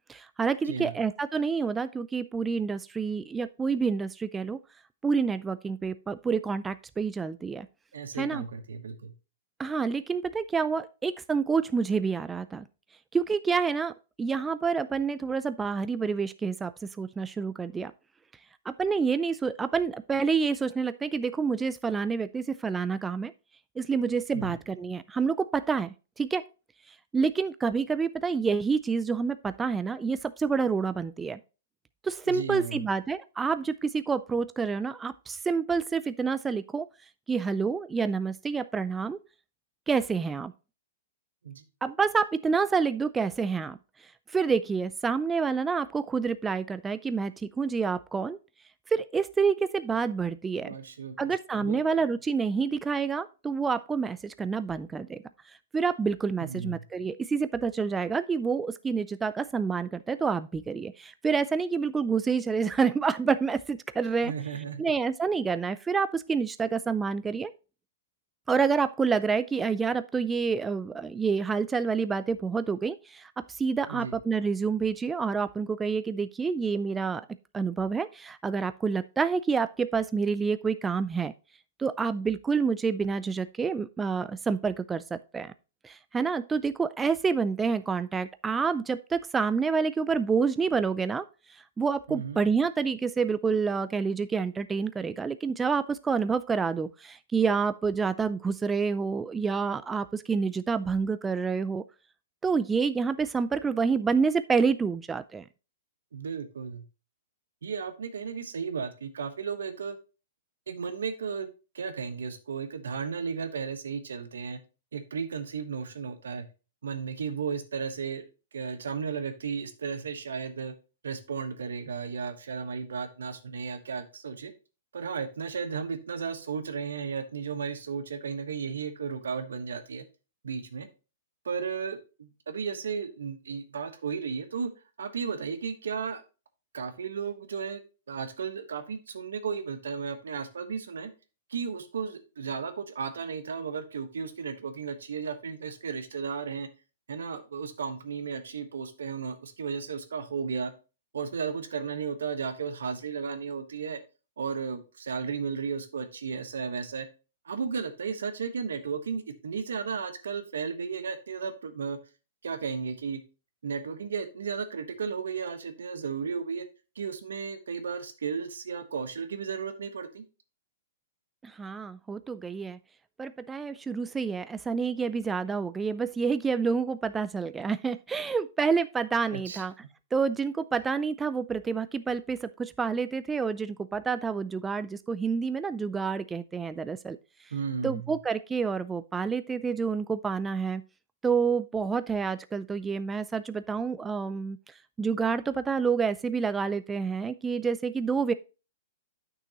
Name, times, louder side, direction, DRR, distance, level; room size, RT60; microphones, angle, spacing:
voice 1, 0.1-4.6 5.0-7.7 8.2-8.4 9.6-12.6 13.1-16.7 17.0-17.9 18.7-23.3 23.8-25.9 26.2-26.5 27.1-31.4 32.0-36.9 37.3-39.2 39.9-40.5 41.8-43.8 44.3-48.4 48.9-50.7 51.2-55.2 55.7-64.3 64.8-67.5 68.5-77.3 77.5-81.3 81.8-85.5 85.8-101.8 102.4-105.4 171.4-172.8 173.2-179.7 180.1-187.2 187.8-190.8 191.2-194.6 195.0-198.3, right 5 dB, 15° right, 12 dB, 0.4 m, -28 dB
voice 2, 7.9-9.1 24.3-24.6 32.3-32.8 41.4-41.7 50.6-51.3 51.6-51.8 56.4-56.8 64.2-64.9 73.9-74.1 92.1-92.4 106.1-106.8 107.6-110.0 110.7-111.5 111.7-114.6 114.9-116.5 116.8-118.2 118.5-120.7 121.0-124.5 124.9-130.0 130.4-130.9 131.4-134.7 135.0-136.2 136.7-137.8 138.1-141.1 141.5-146.7 147.1-150.7 151.1-154.0 154.4-157.1 157.4-162.0 162.4-163.2 163.6-166.6 166.9-170.2 179.3-179.6 187.5-188.2, right 6 dB, 80° right, 9 dB, 1.2 m, -34 dB
9.1 x 6.2 x 3.0 m, 0.32 s
hypercardioid pair, 125°, 0 cm